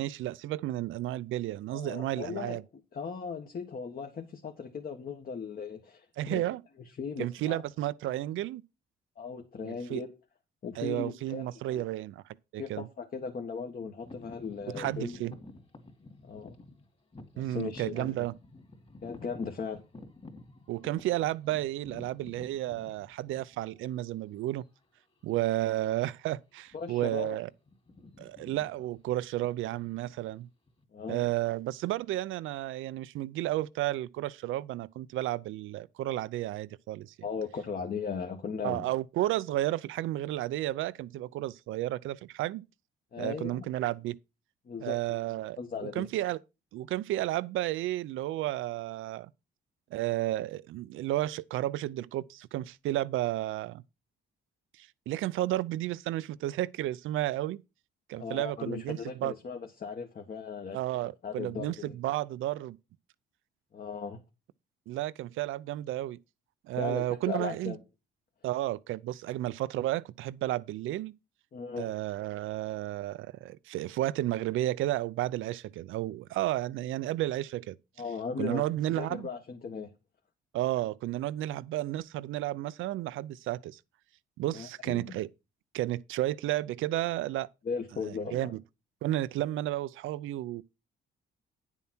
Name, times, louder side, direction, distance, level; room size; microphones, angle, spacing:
voice 1, 0.0-2.6 6.2-6.6 7.2-8.6 9.6-10.0 10.8-12.2 12.5-12.9 14.8-15.3 17.4-18.3 20.7-24.6 25.2-27.5 28.2-30.5 31.1-37.1 38.6-42.6 43.2-44.2 44.8-46.4 46.7-49.3 49.9-53.8 54.8-57.6 58.1-59.3 60.7-62.8 64.9-66.2 66.7-67.8 68.4-71.1 71.8-77.8 78.4-79.3 80.5-83.8 84.4-85.3 85.7-87.5 88.0-88.6 89.0-90.6, right 15 dB, 85° right, 0.6 m, -32 dB
voice 2, 1.7-2.6 2.9-7.6 9.2-10.1 10.6-11.9 12.6-15.2 16.2-16.6 17.3-18.2 19.0-19.8 26.7-27.4 30.9-31.3 37.2-38.8 43.1-43.7 44.6-45.2 45.6-46.1 58.2-62.0 63.7-64.2 66.8-67.8 71.5-71.9 78.0-78.6 78.9-79.9 84.5-85.1 87.6-88.5, left 5 dB, 45° left, 1.6 m, -38 dB
sound 1, 14.0-23.8 24.5-24.6 25.2-25.4 25.7-26.0 26.6-27.2 27.4-30.8, left 2 dB, 30° left, 2.6 m, -51 dB
9.9 x 7.2 x 4.4 m
cardioid pair, 90°, 20 cm